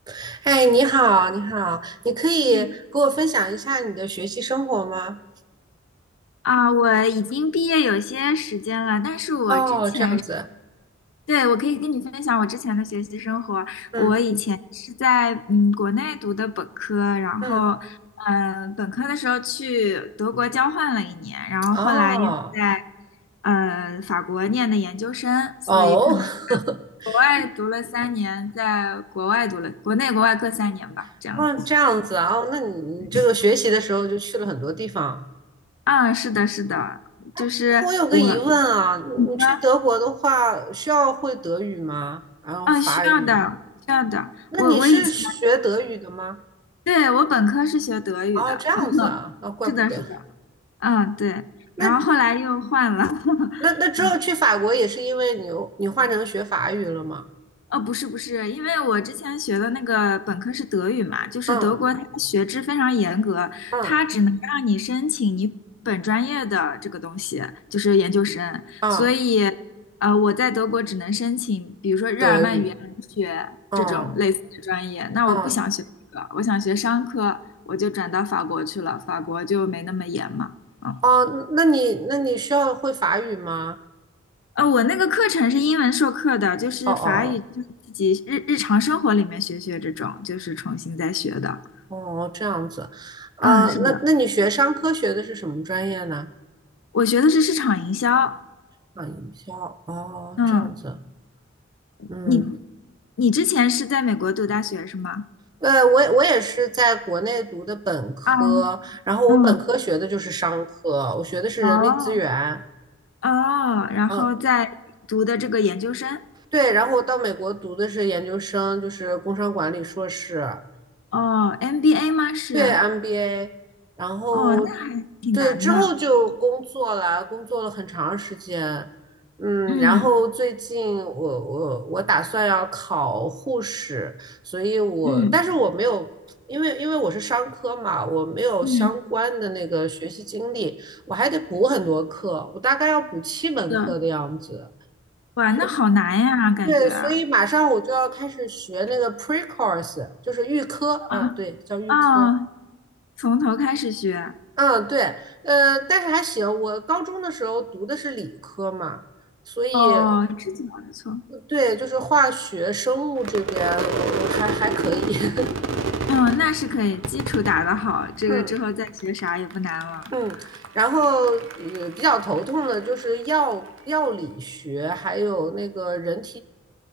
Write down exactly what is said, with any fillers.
哎，你好，你好，你可以给我分享一下你的学习生活吗？啊，我已经毕业有些时间了，但是我之哦，这前，样子，对，我可以跟你分享我之前的学习生活。我嗯以前是在嗯国内读的本科，然嗯，后嗯、呃本科的时候去德国交换了一年，然后后来又哦在呃法国念的研究生，所以可哦，能国外读了三年，在国外读了国内国外各三年吧，这样哦，子。这样子啊，哦那你你这个学习的时候就去了很多地方。啊，是的，是的，就是我有个疑我。问啊，你去德国的话需要会德语吗？然后啊，需法语？要的，需要的。那你是我我以前学德语的吗？对我本科是学德语哦，的，这样子啊，哦，怪是的，是不得。的，嗯，对。然后那后来又换了，那那之后去法国也是因为你你换成学法语了吗？哦，不是不是，因为我之前学的那个本科是德语嘛，就是德嗯国它学制非常严格，它嗯只能让你申请你本专业的这个东西，就是研究生，所嗯，以呃我在德国只能申请，比如说日耳德语。曼语言文学这种嗯类似的专业，那我不想嗯。学这个，我想学商科，我就转到法国去了，法国就没那么严嘛，嗯。哦，那你那你需要会法语吗？呃，我那个课程是英文授课的，就哦是法语，哦就是自己日日常生活里面学学这种，就是重新再学的。哦，这样子，嗯，啊，那是的，那你学商科学的是什么专业呢？我学的是市场营销。啊，营销。哦，这样嗯，子，嗯，你你之前是在美国读大学是吗？对，我也我也是在国内读的本嗯科，然后我本嗯，科学的就是商科，我学的是人力资哦源。哦，然后嗯，在读的这个研究生。对，然后我到美国读的是研究生，就是工商管理硕士。哦，M B A 吗？对 是。M B A，然哦，后那还挺对之后难的。就工作了，工作了很长时间，嗯，然嗯后最近我我我打算要考护士，所以我但嗯是我没有，因为因为我是商科嘛，我没有相嗯，关的那个学习经历，我还得补很多课，我大概要补七是的。门课的样子。哇，那好难呀，感对，觉。所以马上我就要开始学那个 pre course，就是预科啊，啊对，叫预科。啊，从头开始学。嗯，对，呃，但是还行。我高中的时候读的是理科嘛，所以哦，这怎么没错？对，就是化学、生物这边我还还可以。嗯，那是可以，基础打得好，这个之嗯后再学啥也不难了。嗯，然后呃比较头痛的就是药药理学，还有那个人体。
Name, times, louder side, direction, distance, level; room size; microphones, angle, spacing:
voice 1, 0.1-5.2 9.5-10.4 13.9-14.2 17.4-17.6 21.7-22.5 25.7-27.5 31.3-35.2 37.4-37.5 37.8-43.4 44.5-46.4 48.4-50.0 51.8-52.0 53.6-57.2 61.5-61.8 63.7-63.9 68.8-69.1 72.2-72.6 73.7-74.1 75.3-75.5 81.0-83.8 86.9-87.4 91.9-96.3 99.0-100.9 102.1-102.5 105.6-112.6 114.1-114.3 116.5-120.6 122.5-123.5 124.0-124.7 125.3-128.9 129.4-136.1 136.5-144.7 145.6-145.7 146.6-152.3 154.6-159.0 159.6-160.1 161.3-165.5 168.3-168.5 170.1-176.4, right 3 dB, 20° right, 0.4 m, -23 dB
voice 2, 6.4-10.2 11.3-22.8 23.4-26.6 27.1-31.7 33.1-33.2 35.9-37.0 37.4-38.4 39.2-39.6 42.7-43.6 43.9-44.3 44.6-45.3 46.9-49.2 49.6-50.2 50.8-51.4 51.8-53.7 54.0-54.2 57.7-65.5 65.8-69.6 70.0-72.9 73.2-74.4 74.6-75.8 76.1-80.5 80.8-81.0 84.6-91.6 93.4-94.0 96.9-98.4 100.4-100.7 102.0-102.6 103.2-105.3 108.3-108.7 109.3-109.6 111.6-112.2 113.2-114.7 115.1-116.2 121.1-122.8 124.3-125.9 129.7-130.1 135.0-135.4 138.6-138.9 143.7-143.9 145.4-147.1 151.1-151.3 151.9-152.5 153.2-154.3 159.7-161.2 166.1-170.1, left 6 dB, 80° left, 0.5 m, -22 dB
Crowd / Fireworks, 163.2-168.6 168.9-169.5 169.8-173.4, right 3 dB, 80° right, 0.8 m, -28 dB
19.0 x 9.2 x 4.4 m
head